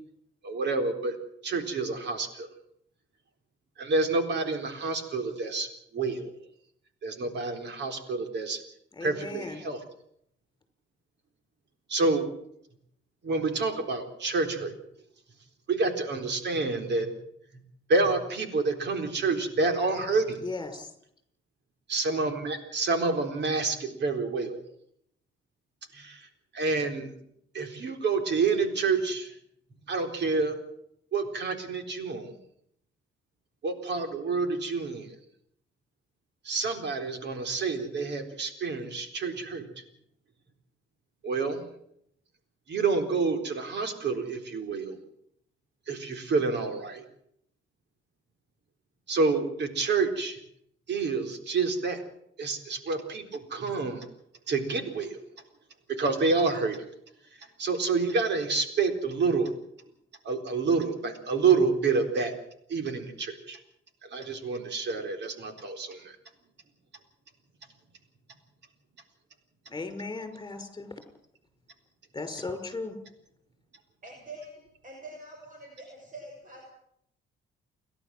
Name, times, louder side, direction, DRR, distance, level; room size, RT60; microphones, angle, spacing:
voice 1, 0.4-1.2 1.4-2.5 3.8-5.7 5.9-6.3 7.0-8.6 9.0-9.8 11.9-12.3 13.2-14.7 15.7-17.1 17.9-20.4 21.9-24.6 25.9-26.3 26.5-27.1 27.5-29.3 29.9-30.5 31.1-32.3 33.6-35.2 36.4-39.8 41.2-41.6 42.7-45.0 45.9-47.0 49.1-50.4 50.9-52.0 52.4-54.1 54.5-55.2 55.9-56.9 57.4-59.5 60.2-62.3 62.7-63.6 64.0-66.2, right 4 dB, 60° right, 7 dB, 4.0 m, -28 dB
voice 2, 8.9-9.7 20.4-20.9 69.7-71.0 72.1-73.0, left 3 dB, 20° left, 7 dB, 5.6 m, -36 dB
voice 3, 74.0-76.6, right 2 dB, 40° right, 1 dB, 6.8 m, -45 dB
30.0 x 12.0 x 7.7 m, 0.72 s
cardioid pair, 90°, 20 cm